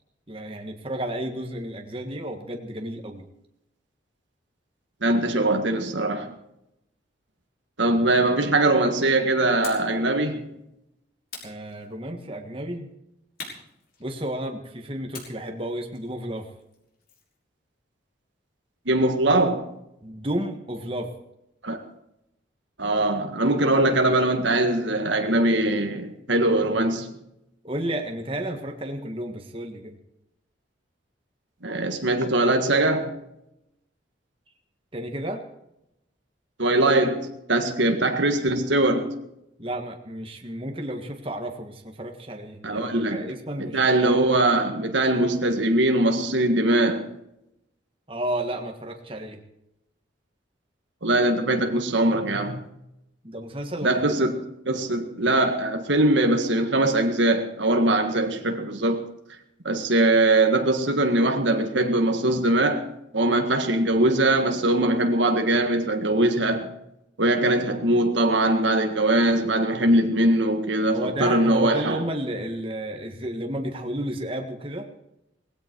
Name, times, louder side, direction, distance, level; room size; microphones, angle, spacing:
voice 1, 0.3-3.3 7.9-8.0 8.4-8.5 11.4-12.9 14.0-16.5 20.0-21.1 27.6-30.0 34.9-35.4 39.6-43.9 48.1-49.4 53.2-54.2 67.4-67.6 70.9-74.9, right 1 dB, 30° right, 1.6 m, -32 dB
voice 2, 5.0-6.3 7.8-10.6 18.9-19.7 21.6-21.8 22.8-27.2 31.6-33.1 36.6-39.1 42.6-43.2 43.6-47.1 51.0-52.6 53.8-59.0 59.7-66.7 67.2-72.0, right 1 dB, 70° right, 1.7 m, -22 dB
sound 1, 9.6-10.0 11.3-12.2 13.4-14.5 15.1-17.4, left 5 dB, 50° left, 6.0 m, -43 dB
19.5 x 16.0 x 4.6 m
head